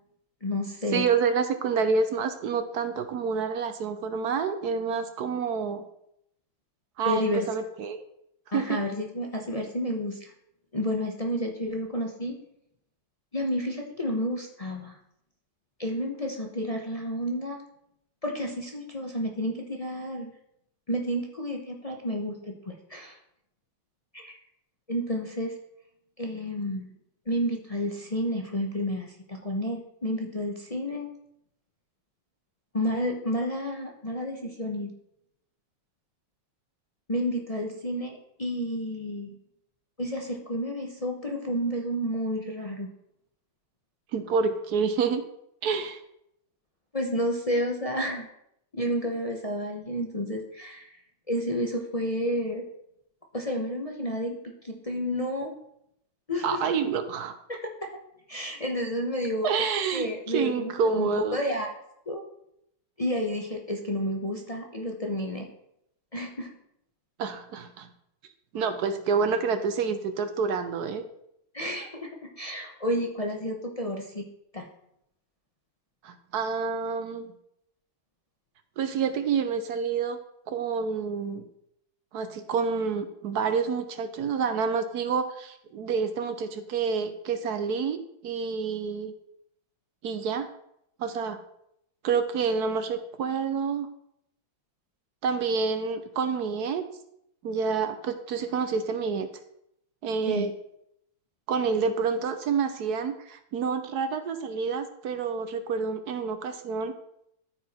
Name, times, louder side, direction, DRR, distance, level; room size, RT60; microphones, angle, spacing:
voice 1, 0.4-1.1 7.0-7.5 8.5-10.3 10.7-12.4 13.3-15.0 15.8-17.6 18.2-20.3 20.9-23.2 24.1-24.4 24.9-25.5 26.2-26.8 27.3-31.1 32.7-34.9 37.1-39.4 40.0-42.9 46.9-48.3 48.7-50.9 51.3-52.6 53.3-54.4 54.6-55.5 56.3-56.6 57.5-57.9 58.3-59.5 59.9-61.7 62.1-62.2 63.0-65.5 66.1-66.5 71.5-74.3 74.5-74.6 100.3-100.5, equal, 35° left, 1 dB, 0.6 m, -30 dB
voice 2, 0.9-5.9 7.0-8.0 8.5-8.8 44.1-45.2 45.6-46.0 56.4-57.3 59.4-61.4 67.2-67.9 68.5-71.0 76.0-77.3 78.8-80.2 80.5-81.4 82.1-89.1 90.0-90.5 91.0-91.4 92.0-93.9 95.2-96.8 97.4-99.3 100.0-100.5 101.5-106.9, right 5 dB, 65° right, 9 dB, 1.1 m, -28 dB
13.5 x 4.8 x 4.2 m, 0.77 s
omnidirectional pair, 2.1 m